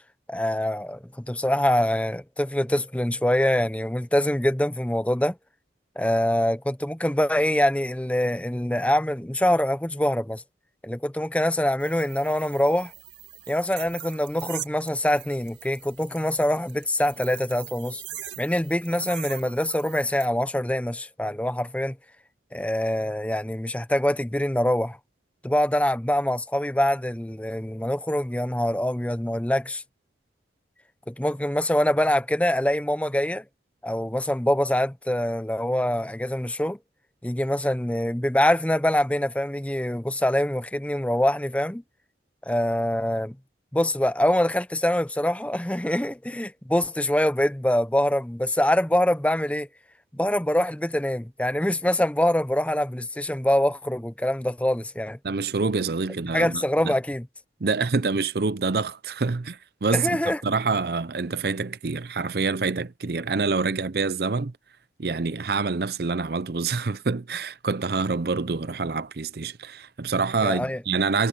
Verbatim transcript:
آه كنت بصراحة طفل ديسبلين شوية، يعني ملتزم جدا في الموضوع ده. آه كنت ممكن بقى ايه يعني اللي, اللي اعمل مش ههرب، ما كنتش بهرب مثلا. اللي كنت ممكن مثلا اعمله ان انا وانا مروح، يعني مثلا انا كنا بنخرج مثلا الساعة اتنين، اوكي، كنت ممكن مثلا اروح البيت الساعة تلاتة تلاتة ونص، مع ان البيت مثلا من المدرسة ربع ساعة او عشر دقايق مشي، فاللي هو حرفيا آه يعني مش هحتاج وقت كبير اني اروح. كنت بقعد العب بقى مع اصحابي بعد ال- ما نخرج، يا نهار ابيض ما اقولكش. كنت ممكن مثلا وانا بلعب كده الاقي ماما جايه، او مثلا بابا ساعات آه، لو هو اجازه من الشغل يجي مثلا، آه، بيبقى عارف ان انا بلعب هنا، فاهم، يجي يبص عليا واخدني ومروحني، فاهم. آه بص بقى، اول ما دخلت ثانوي بصراحه بصت شويه وبقيت ب- بهرب، بس عارف بهرب بعمل ايه؟ بهرب بروح البيت انام، يعني مش مثلا بهرب بروح العب بلاي ستيشن بقى واخرج والكلام ده خالص يعني. ده مش هروب يا صديقي، ده حاجه ده تستغربها ده اكيد. ده, ده مش هروب، ده ضغط. بص انت بصراحة، انت فايتك كتير، حرفيا فايتك كتير. انا لو رجع بيا الزمن يعني هعمل نفس اللي انا عملته بالظبط. كنت ههرب برضو واروح العب بلاي ستيشن بصراحة. يعني يعني انا عايز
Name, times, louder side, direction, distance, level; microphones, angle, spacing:
voice 1, 0.3-5.4 6.0-10.4 10.8-12.9 13.5-18.0 18.4-22.0 22.5-25.0 25.4-29.8 31.1-33.4 33.8-36.8 37.2-41.8 42.4-43.4 43.7-49.7 50.1-55.2 56.3-57.3 59.9-60.4 70.4-70.8, left 1 dB, 5° left, 0.6 m, -24 dB
sound 1, 11.8-20.3, right 11 dB, 90° right, 2.2 m, -42 dB
voice 2, 55.2-56.9 57.6-64.5 65.0-71.3, right 4 dB, 60° right, 0.6 m, -26 dB
head